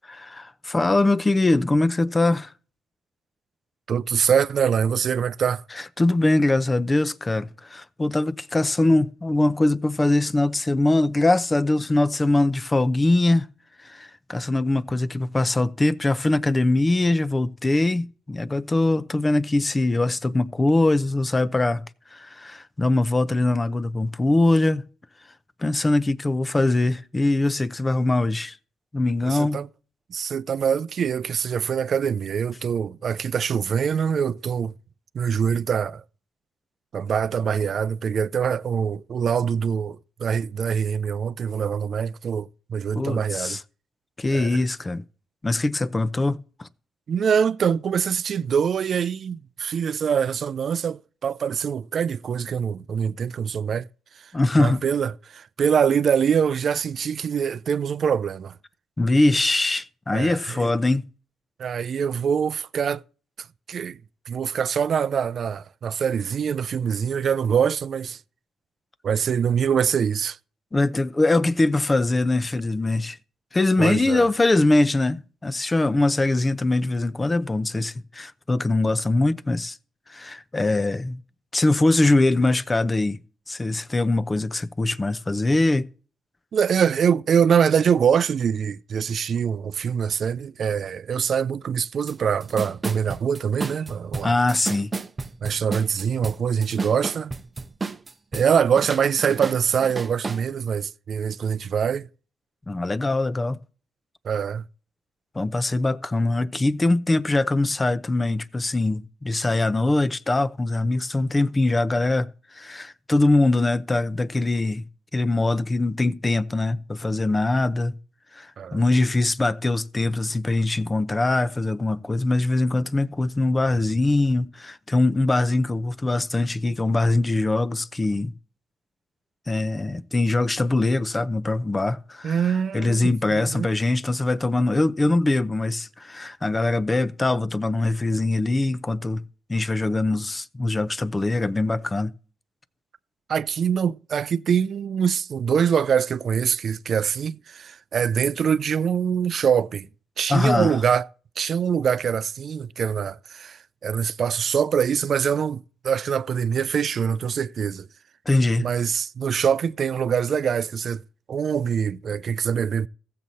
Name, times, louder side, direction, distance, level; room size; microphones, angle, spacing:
voice 1, 0.0-2.5 5.7-13.5 13.8-21.8 22.1-24.9 25.6-28.6 28.9-29.6 42.9-43.6 44.2-45.0 45.4-46.7 54.3-54.8 59.0-61.0 70.7-73.2 73.5-79.8 80.1-81.2 81.5-83.2 83.5-85.9 94.2-94.9 102.7-103.6 105.3-114.8 115.1-118.0 118.3-128.3 129.5-139.2 139.5-142.1 150.3-150.8 158.3-158.7, left 2 dB, 20° left, 0.7 m, -22 dB
voice 2, 3.9-5.6 29.2-29.7 30.1-34.7 35.1-36.0 36.9-43.6 44.3-44.5 47.1-53.9 54.2-54.3 54.6-58.5 60.1-60.7 61.6-63.0 63.7-64.0 64.3-68.2 69.0-70.4 73.8-74.3 86.5-94.3 95.4-97.3 98.3-102.1 104.2-104.6 118.6-118.8 132.2-133.7 143.3-149.9 150.2-151.1 151.4-157.9 158.6-161.0 161.3-162.9, right 7 dB, 55° right, 0.5 m, -24 dB
sound 1, 92.1-92.2 92.4-98.5 98.8-100.4, right 3 dB, 25° right, 0.8 m, -32 dB
15.0 x 7.7 x 4.1 m
cardioid pair, 90°, 0 cm